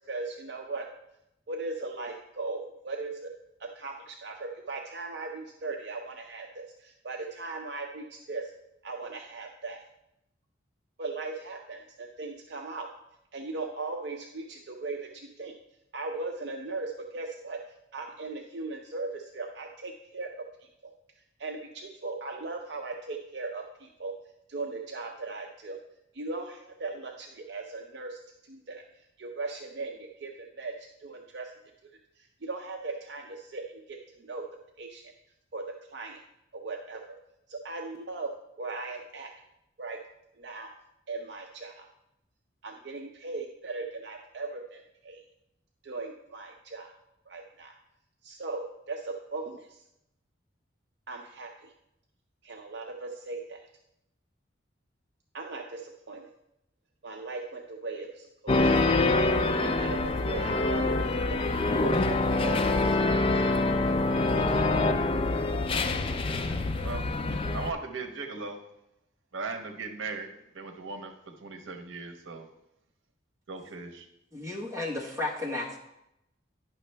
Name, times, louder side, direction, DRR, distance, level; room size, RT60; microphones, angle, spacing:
voice 1, 0.1-0.9 1.5-3.3 3.6-8.5 8.8-9.8 11.0-12.9 13.3-15.6 15.9-17.6 17.9-20.4 21.4-24.1 24.5-25.8 26.1-28.2 28.5-28.8 29.2-31.5 32.2-34.4 34.8-35.1 35.5-35.6 35.9-36.2 36.5-37.0 37.5-38.3 38.6-39.3 39.8-40.0 40.4-40.7 41.1-41.9 42.6-45.2 45.8-46.9 47.3-47.7 48.2-49.8 51.1-51.7 52.4-53.6 55.3-56.3 57.0-59.0 59.4-61.4 61.8-63.3 63.6-63.7, right 3 dB, 60° right, 2 dB, 0.5 m, -38 dB
sound 1, 58.5-67.7, left 2 dB, 30° left, 0.3 m, -25 dB
voice 2, 67.5-68.6 69.3-70.3 70.5-71.1 71.4-72.4 73.5-74.0, right 4 dB, 85° right, 6 dB, 0.8 m, -37 dB
voice 3, 74.3-75.8, left 2 dB, 15° right, -3 dB, 1.3 m, -33 dB
9.9 x 5.8 x 3.3 m, 0.84 s
head